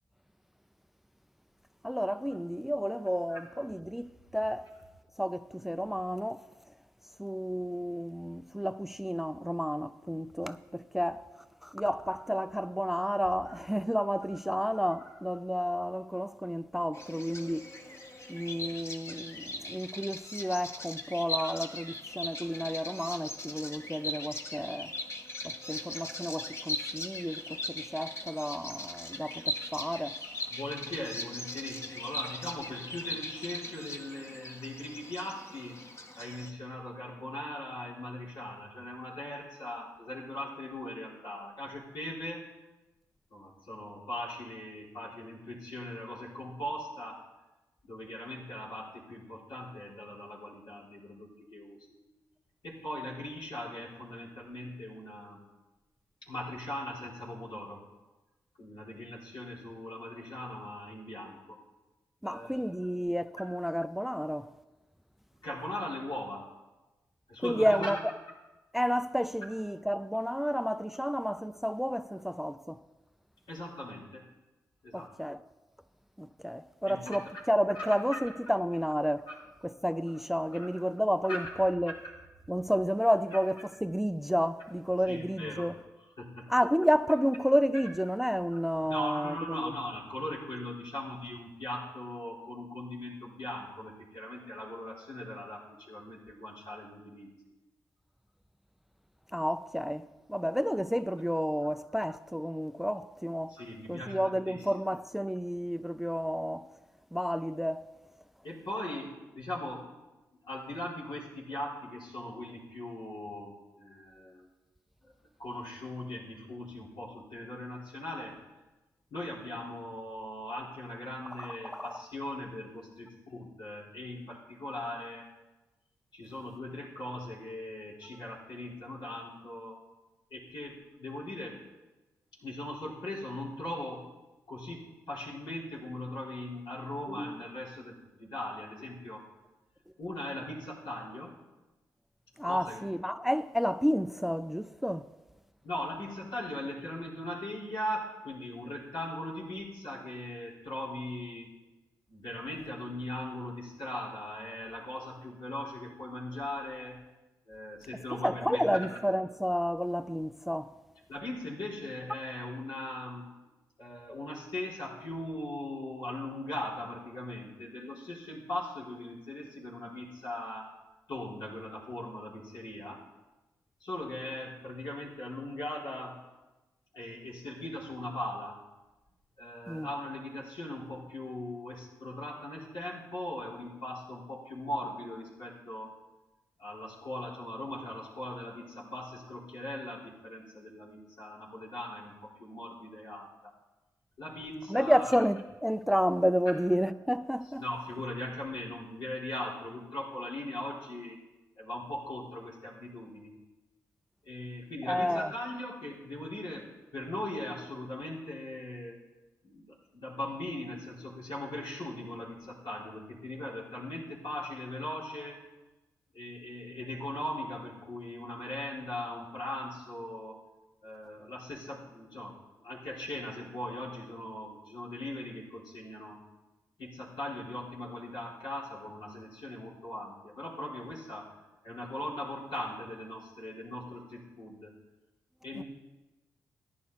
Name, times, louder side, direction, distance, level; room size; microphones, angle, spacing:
voice 1, 1.8-4.7 5.2-6.5 7.2-11.2 11.6-17.7 18.3-24.9 25.4-30.2 62.2-64.5 67.4-68.0 68.7-72.8 74.9-75.4 76.2-79.3 79.6-82.0 82.5-85.8 86.5-89.7 99.3-103.5 103.9-106.7 107.1-107.8 121.3-121.9 137.1-137.3 142.4-145.1 158.2-160.7 179.7-179.9 194.7-197.6 204.9-205.3 235.5-235.6, equal, 5° right, 0.4 m, -31 dB
Bird vocalization bird call bird song, 16.9-36.5, left 1 dB, 40° left, 1.5 m, -39 dB
voice 2, 21.4-21.8 30.5-35.8 36.2-42.4 43.3-47.2 47.8-51.8 52.6-55.4 56.2-57.8 58.6-61.6 62.2-62.7 63.4-63.5 65.4-66.5 67.3-68.0 73.5-74.2 74.8-75.1 76.9-77.2 77.7-77.8 78.1-78.2 79.3-79.4 80.5-80.7 81.3-81.4 85.1-85.7 86.2-86.5 88.5-88.6 88.8-97.3 103.5-104.6 108.4-109.8 110.4-114.5 115.0-115.1 115.4-118.4 119.1-125.3 126.1-129.8 130.3-131.6 132.4-134.1 134.5-139.2 140.0-141.3 142.4-142.8 145.6-151.5 152.1-157.0 157.5-159.0 161.1-163.4 163.8-170.7 171.1-173.0 173.8-176.2 176.9-178.6 179.4-185.9 186.6-193.3 194.2-195.1 197.6-201.2 201.6-203.3 204.2-209.0 209.4-215.4 216.1-220.4 220.8-222.4 222.6-226.2 226.8-231.3 231.6-234.7 235.4-235.6, left 1 dB, 75° left, 4.5 m, -39 dB
14.0 x 10.5 x 4.2 m
supercardioid pair, 50°, 8 cm